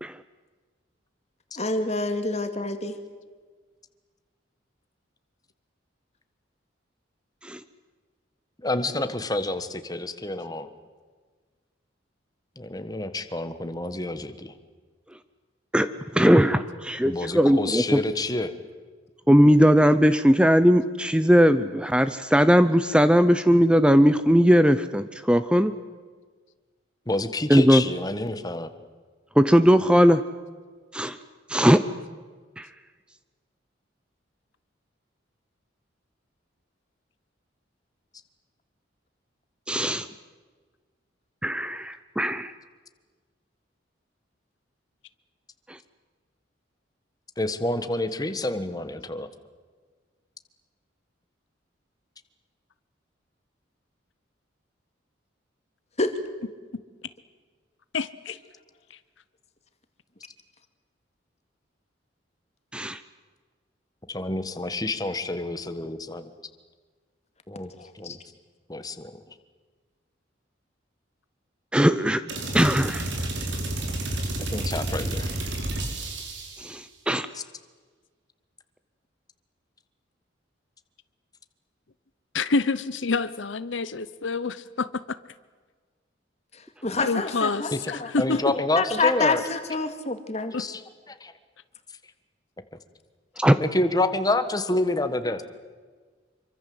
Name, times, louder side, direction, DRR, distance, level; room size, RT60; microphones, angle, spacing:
voice 1, 1.6-2.9 56.0-56.1 67.8-68.2 86.8-88.4 88.7-90.5, left 3 dB, 35° left, 8 dB, 2.4 m, -27 dB
voice 2, 8.6-10.7 12.6-14.5 17.0-18.5 27.1-28.7 47.4-49.3 64.1-66.3 67.5-68.2 68.7-69.1 74.4-75.3 88.2-89.4 90.6-90.8 91.1-91.3 93.6-95.4, left 2 dB, 20° left, 9 dB, 1.5 m, -28 dB
voice 3, 15.7-18.0 19.3-25.7 27.5-27.8 29.3-30.2 30.9-31.2 31.5-31.8 32.6-32.7 39.7-40.1 41.4-42.5 45.7-45.8 62.7-63.0 71.7-72.2 72.5-73.3 76.6-77.3 93.4-93.6, equal, 5° right, 11 dB, 0.7 m, -19 dB
voice 4, 57.9-58.4 58.9-59.0 82.3-85.2 87.0-88.5 90.5-90.6, left 4 dB, 75° left, 14 dB, 0.8 m, -27 dB
Future Machinegun, 72.3-76.7, right 1 dB, 65° right, 5.3 m, -30 dB
26.5 x 24.5 x 7.9 m, 1.5 s
head